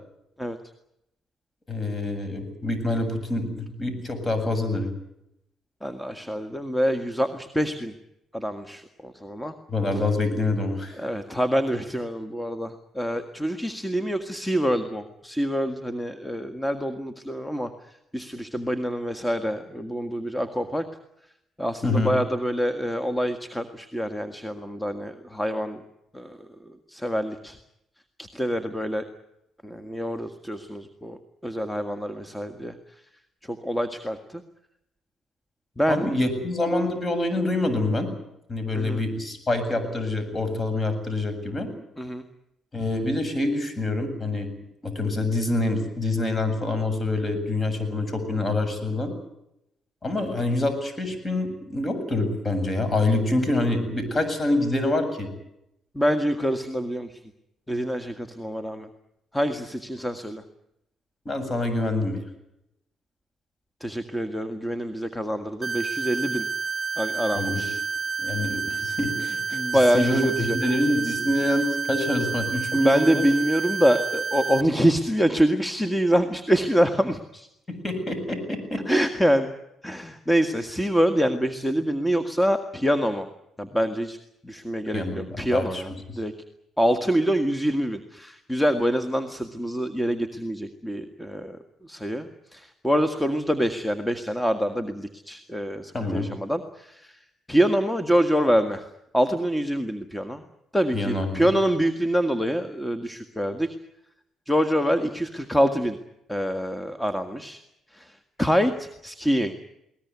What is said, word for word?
Evet. Ee, büyük ihtimalle Putin bir, çok daha fazladır. Ben de aşağı dedim ve yüz altmış beş bin aranmış ortalama. Bu kadar da az beklemiyordum ama. Evet, ha ben de beklemiyordum bu arada. Ee, çocuk işçiliği mi yoksa SeaWorld mu? SeaWorld hani e, nerede olduğunu hatırlamıyorum ama bir sürü işte balinanın vesaire bulunduğu bir aquapark. Aslında Hı-hı. bayağı da böyle e, olay çıkartmış bir yer yani şey anlamında hani hayvan e, severlik kitleleri böyle hani niye orada tutuyorsunuz bu özel hayvanları vesaire diye çok olay çıkarttı. Ben Abi yakın zamanda bir olayını duymadım ben. Hani böyle Hı-hı. bir spike yaptıracak, ortalamayı arttıracak gibi. Ee, bir de şeyi düşünüyorum. Hani atıyorum mesela Disneyland, Disneyland falan olsa böyle dünya çapında çok bilinen araştırılan. Ama hani yüz altmış beş bin yoktur bence ya. Aylık çünkü hani bir- kaç tane gideri var ki? bence yukarısında biliyor musun? Dediğin her şeye katılmama rağmen. Hangisini seçeyim sen söyle. Ben sana güvendim ya. Teşekkür ediyorum. Güvenin bize kazandırdı. beş yüz elli bin ar- aranmış. Yani Bayağı SeaWorld şaşırtıcı. dediğimiz Disneyland kaç arası var? üç bin Ben de bilmiyorum da o- onu geçtim ya çocuk işçiliği yüz altmış beş bin aranmış. Yani neyse SeaWorld yani beş yüz elli bin mi yoksa piyano mu? Ya bence hiç düşünmeye gerek Piyano yok. ya, Piyano yani tartışmasız. direkt altı milyon yüz yirmi bin. Güzel bu en azından sırtımızı yere getirmeyecek bir e, sayı. Bu arada skorumuz da beş yani beş tane arda arda bildik hiç e, sıkıntı Tamam. yaşamadan. Piyano mu George Orwell mi? altı milyon yüz yirmi bindi piyano. Tabii ki Piyano. piyanonun büyüklüğünden dolayı e, düşük verdik. George Orwell iki yüz kırk altı bin e, aranmış. Kite skiing.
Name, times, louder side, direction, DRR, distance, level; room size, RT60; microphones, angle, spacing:
voice 1, 1.7-4.9 9.7-11.0 21.8-22.2 35.9-38.1 38.5-41.7 42.7-44.5 44.8-49.1 50.0-55.3 61.2-62.3 67.3-67.6 68.2-69.6 69.9-73.3 77.7-78.8 84.9-86.2 95.9-96.3 100.9-101.5, left 2 dB, 30° left, 9 dB, 7.8 m, -26 dB
voice 2, 5.8-7.9 8.3-9.5 11.0-17.7 18.1-20.9 21.6-25.8 26.1-27.6 28.2-29.1 29.6-32.8 33.4-34.4 35.8-36.1 38.7-39.0 42.0-42.2 56.0-57.1 57.7-58.9 59.3-60.4 63.8-66.5 67.0-67.8 69.5-70.6 72.7-77.5 78.9-79.5 79.8-83.3 83.6-84.2 84.4-86.3 86.8-91.6 91.8-97.2 97.5-98.9 99.1-100.4 100.7-103.8 104.5-106.0 106.3-107.6 107.9-109.5, equal, 10° left, 8 dB, 1.8 m, -25 dB
sound 1, 65.6-74.6, right 5 dB, 40° right, 1.8 m, -29 dB
21.0 x 19.0 x 9.6 m, 0.81 s
supercardioid pair, 55°, 0 cm